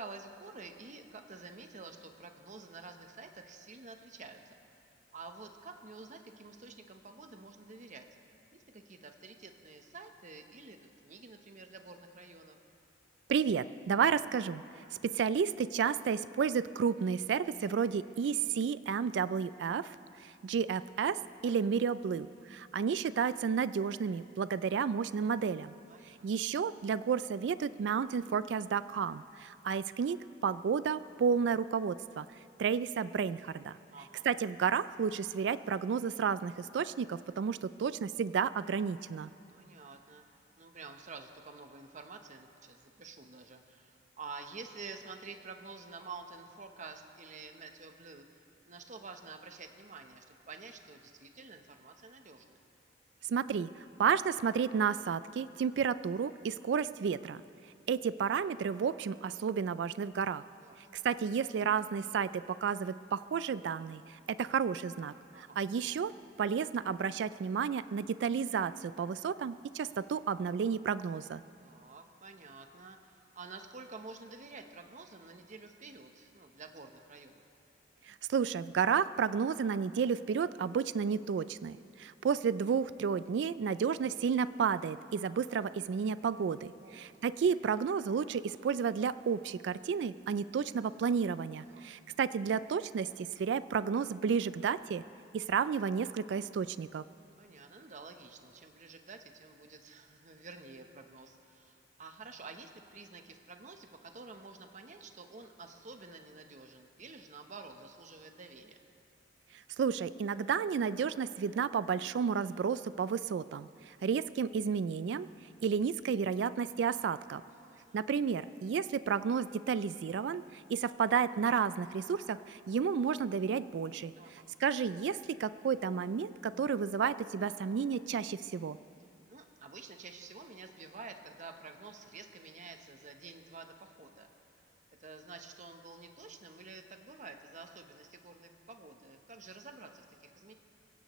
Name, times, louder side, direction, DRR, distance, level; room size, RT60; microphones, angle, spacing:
voice 1, 0.0-4.6 5.1-8.1 8.5-12.6 25.9-26.2 33.9-34.3 39.5-52.6 60.6-61.1 65.3-65.6 71.6-77.4 86.7-87.1 91.6-92.1 97.3-108.8 117.5-118.0 124.2-124.5 129.3-134.3 135.0-140.5, right 4 dB, 45° right, 6 dB, 0.9 m, -50 dB
voice 2, 13.3-14.6 15.0-25.7 26.2-32.3 32.6-33.8 34.3-39.3 53.3-53.7 54.0-57.4 57.9-60.4 61.0-66.1 66.4-71.4 78.1-95.0 95.3-97.0 109.8-115.3 115.6-117.4 117.9-124.1 124.6-128.8, right 6 dB, 70° right, 15 dB, 0.3 m, -32 dB
23.5 x 16.0 x 3.1 m, 2.5 s
head